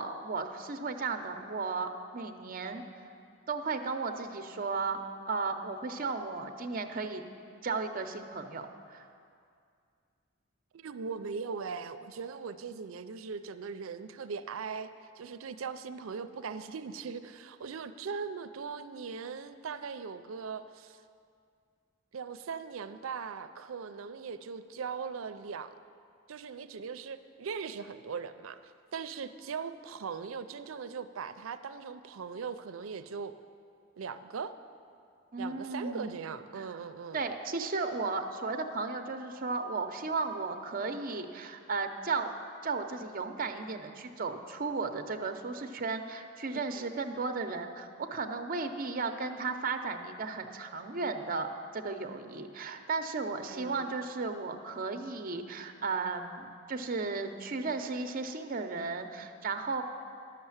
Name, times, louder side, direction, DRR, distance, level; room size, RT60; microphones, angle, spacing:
voice 1, 0.0-2.8 3.5-5.0 5.3-7.2 7.6-9.1 35.3-36.2 36.6-36.7 37.1-42.3 42.6-51.5 51.7-59.8, right 4 dB, 45° right, 7 dB, 0.7 m, -35 dB
voice 2, 10.7-21.0 22.1-25.7 26.3-33.3 34.0-34.5 35.4-37.2 46.8-46.9 53.5-53.9, right 5 dB, 80° right, 11 dB, 0.5 m, -40 dB
11.5 x 6.6 x 7.2 m, 2.3 s
head